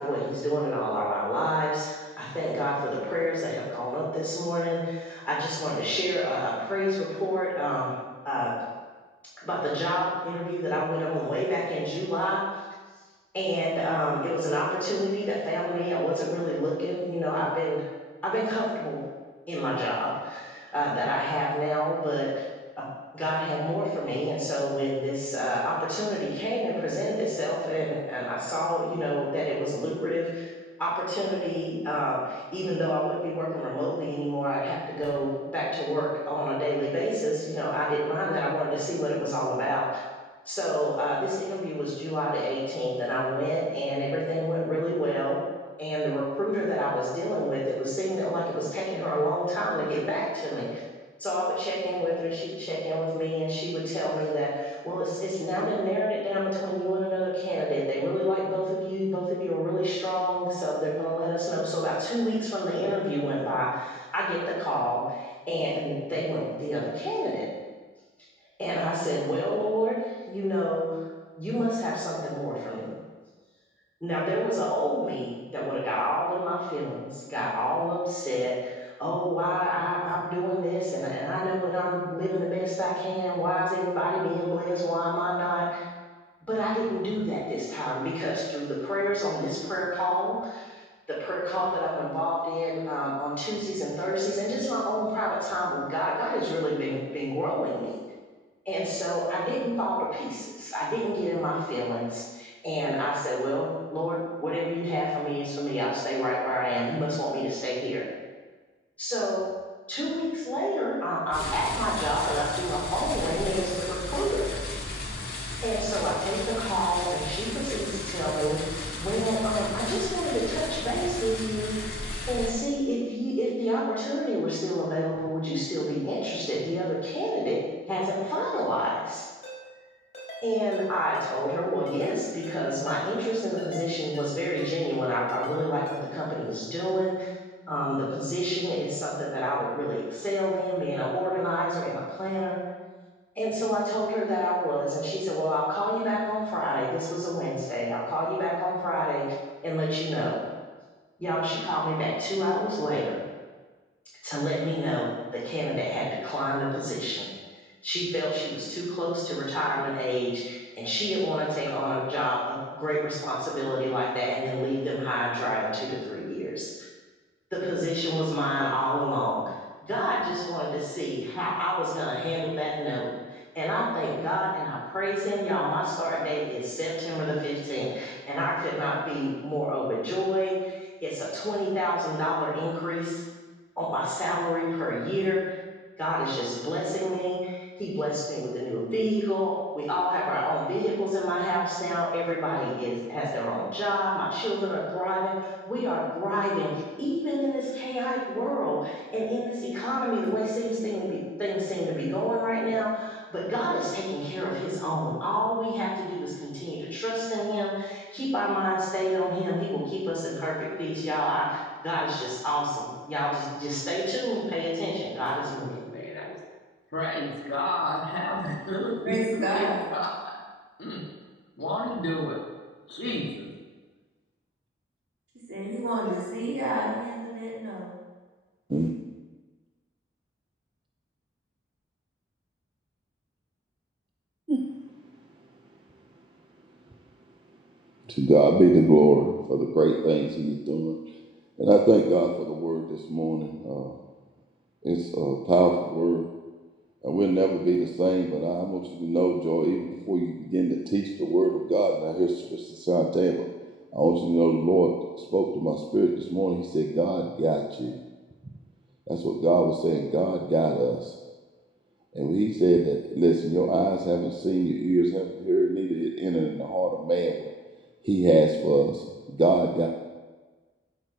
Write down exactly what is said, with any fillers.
and what he's doing in all of our lives. I thank God for the prayers that have gone up this morning. I just wanted to share a, a praise report um, uh, about the job interview that I went on way back in July. And um, it was an opportunity that found me. I wasn't really looking. You know, I've been I've been comfortable in my job uh, that I have now, but uh, God had more for me. And so when this uh, opportunity came and presented itself, and and I saw, you know, that it was a lucrative opportunity, um, even though I wouldn't be working remotely anymore, I'd have to go back to work on a daily basis. You know, I didn't mind that. I wanted to see what it was all about. So uh, this interview was July the eighteenth, and I went and everything went really well. And the recruiter that I was dealing with, it was seeming like it was taking her a long time to get back to me. So I would check in with her and she would check in with me, and she would tell me that, well, it's it's now they've narrowed it down between you and another candidate. They really like both of you. Both of you are really strong. So they're going to let us know. So about two weeks from the interview went by, I get the call and they went with the other candidate. And I said, well, Lord, you know, you must have something more for me. Now, there was an old me that would have got all in my feelings, got all upset. Oh, why I, I'm doing this, and, and I know that I'm living the best I can. Why is everybody being blessed? Why am I not? But I didn't do that this time, because through the prayers on this prayer call, the prayer call that I'm involved in um, on Tuesdays and Thursdays, and just my own private time with God, God has really been been growing me. And so I didn't fall to pieces. I didn't get in my feelings. And I said, well, Lord, whatever you have for me is for me. I'll stay right where I am. You must want me to stay here. So two weeks later, I'm, I'm at my job and I see my phone ring, and it's the recruiter. And so I take the call, and she proceeds to tell me, well, um, I just wanted to touch base with you and see if you, if the opportunity were still available, would you still be interested? The other candidate hasn't finalized. And I told her, well, yes, because my interest in the position was very genuine. I, I really like what the company is doing. Um, the position is something that I would really excel in, being an organizer and a planner. And so I told her that I was, and she said, well, I'll call you back on Friday. This was a Wednesday. I'll call you back on Friday and let you know. Y'all, she called me back two hours later to let me know the candidate had declined the position. She felt she was too close to retirement age, and she didn't want to take on a job of great responsibility like that and then leave them high and dry in two to three years. The position was mine all along. God just wanted to see how I was going to handle that no. And I thank God and I praise him. Y'all, my start date is September the fifteenth, and I could not be more overjoyed. It's a twenty thousand dollars increase on my salary per year. God is just blessing me. He blessed me with a new vehicle. We all have our own vehicles in my house now. Everybody is has their own job. My children are thriving. We are thriving, even in this chaotic world and in this economy, the way things, thing to be, things seem to be going right now. But God is taking care of his own. All we have to do is continue to trust in him, keep our minds stayed on him. He will keep us in perfect peace. Y'all, I, God is just awesome. Y'all just, just stay tuned, pay attention. God is moving. Man, praise God. Hallelujah. Praise God. Praise God. Mm. Won't he do it? Jesus. He said he wanted to see God handle that no. Mm. To God be the glory for the great things he is doing. And I thank God for the word this morning. Uh, it's a powerful word. And we'll never be the same, but I want you to know, Joy, even before you begin to teach the word of God, now here's Sister Shantae, but I want you to know the Lord spoke to my spirit this morning. He said, God got you. That's what God was saying. God got us. And he said that, listen, your eyes haven't seen, your ears haven't heard, neither it entered in the heart of man what he has for us. God got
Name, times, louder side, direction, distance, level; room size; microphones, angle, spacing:
voice 1, 0.0-8.0 8.2-8.5 9.4-12.6 13.3-17.9 18.2-19.0 19.5-22.4 22.8-22.9 23.1-30.5 30.8-40.0 40.5-45.4 45.8-50.8 51.2-67.5 68.6-71.1 71.4-72.9 74.0-85.9 86.5-90.7 91.1-98.0 98.7-108.0 109.0-109.4 109.9-114.5 115.6-129.3 130.4-137.3 137.7-142.6 143.4-149.3 149.6-150.4 151.2-153.2 154.2-157.3 157.8-166.7 167.5-169.6 169.8-183.2 183.8-185.6 186.0-215.7, equal, 10° left, 4.1 m, -28 dB
sound 1, 111.3-122.5, left 2 dB, 60° left, 1.9 m, -35 dB
Ringtone, 129.4-129.6 130.1-130.4 130.7-130.8 131.1-131.3 131.9-132.1 132.4-132.6 132.9-133.0 133.6-133.8 134.1-134.3 134.6-134.7 135.3-135.5 135.9-136.0, left 1 dB, 40° left, 3.6 m, -40 dB
voice 2, 215.4-216.4 216.9-220.4 220.8-221.0 221.6-222.4 222.9-223.4, left 1 dB, 80° left, 2.3 m, -31 dB
voice 3, 219.0-219.9 225.5-227.9, right 1 dB, 90° right, 3.2 m, -30 dB
voice 4, 238.1-241.0 241.6-243.9 244.8-246.3 247.0-253.4 253.9-258.0 259.1-261.1 262.1-267.5 268.0-269.9, right 2 dB, 30° right, 0.5 m, -23 dB
9.2 x 7.6 x 6.5 m
head